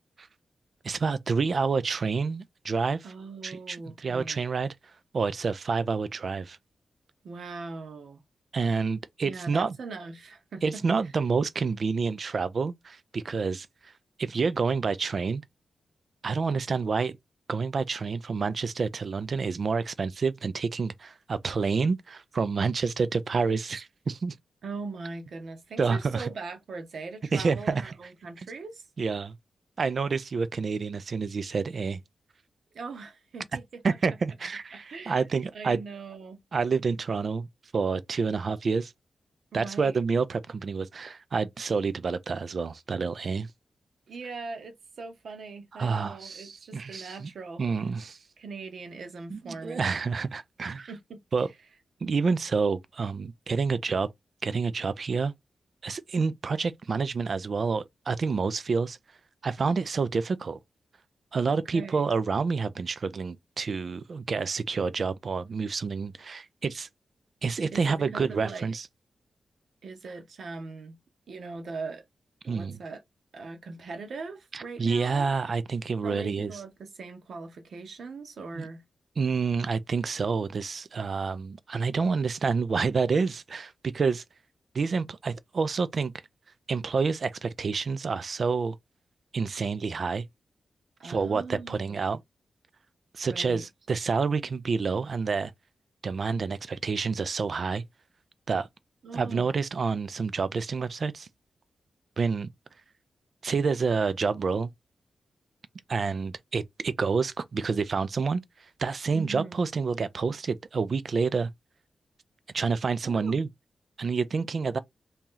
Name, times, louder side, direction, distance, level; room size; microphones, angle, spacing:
voice 1, 0.8-3.1 3.4-3.8 4.0-4.7 5.1-6.6 8.5-9.8 10.6-13.7 14.2-15.4 16.2-17.2 17.5-24.3 25.8-26.3 27.3-27.8 29.0-29.3 29.8-32.0 33.8-35.8 36.5-37.5 37.7-38.9 39.5-43.5 45.7-47.3 47.6-48.2 49.3-50.9 51.3-51.5 52.0-54.1 54.4-55.3 55.8-59.0 59.4-60.6 61.3-66.9 67.4-68.9 72.5-72.8 74.5-76.5 78.6-78.7 79.2-84.2 84.7-86.1 86.7-88.7 89.3-90.2 91.0-92.2 93.1-95.5 96.0-97.8 98.5-98.7 99.1-101.3 102.2-102.5 103.4-104.7 105.9-108.4 108.8-111.5 112.5-113.5 114.0-114.8, right 5 dB, 45° right, 0.4 m, -28 dB
voice 2, 3.0-4.4 7.2-8.2 9.2-10.8 24.6-28.9 32.7-33.8 34.9-35.2 35.5-36.4 39.5-40.0 44.1-47.6 48.4-49.9 50.9-51.2 61.5-62.0 67.7-68.7 69.8-71.0 71.3-72.0 72.4-73.0 73.3-75.3 76.0-78.8 91.0-92.1 93.2-93.7 99.0-99.5 109.1-109.6 113.0-113.4, right 4 dB, 65° right, 1.0 m, -40 dB
3.0 x 2.7 x 3.7 m
wide cardioid pair, 155°, 0 cm